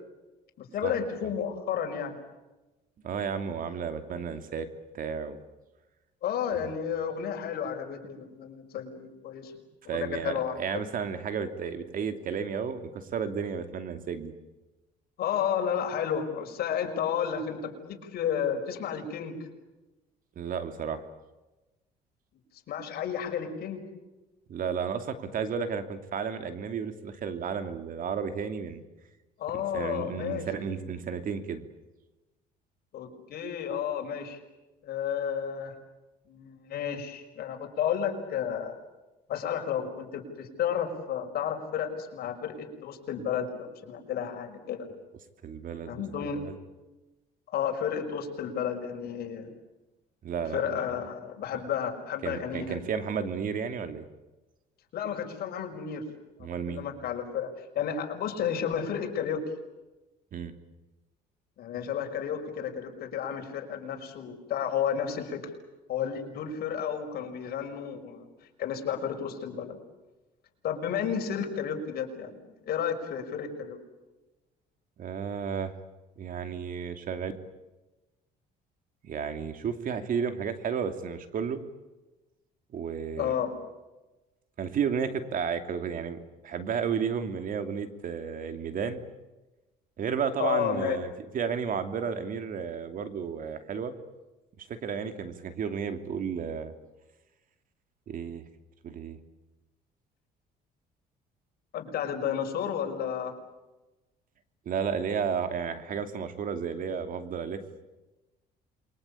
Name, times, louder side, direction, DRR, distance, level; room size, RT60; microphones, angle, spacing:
voice 1, 0.6-2.2 6.2-9.5 9.8-10.8 15.2-19.4 22.7-23.8 29.4-30.5 30.8-30.9 32.9-34.4 34.8-35.8 36.3-38.8 39.3-44.9 45.9-46.4 47.5-49.5 50.5-52.8 54.9-56.0 56.4-59.5 61.6-65.5 65.9-68.3 68.6-69.8 70.6-73.8 83.2-83.5 90.4-91.0 101.7-103.4, left 8 dB, 65° left, 3 dB, 5.8 m, -32 dB
voice 2, 3.0-4.7 4.9-5.4 6.5-6.7 9.9-14.3 20.4-21.0 24.5-28.8 29.5-31.6 45.4-46.0 46.4-46.5 50.2-50.8 52.2-54.0 56.4-56.8 60.3-60.5 75.0-75.7 76.2-77.3 79.0-81.6 82.7-83.3 84.6-89.0 90.0-93.9 94.6-96.7 98.1-98.4 98.8-99.2 104.6-107.6, right 6 dB, 55° right, 8 dB, 2.8 m, -32 dB
28.0 x 23.5 x 8.5 m, 1.1 s
cardioid pair, 110°, 17 cm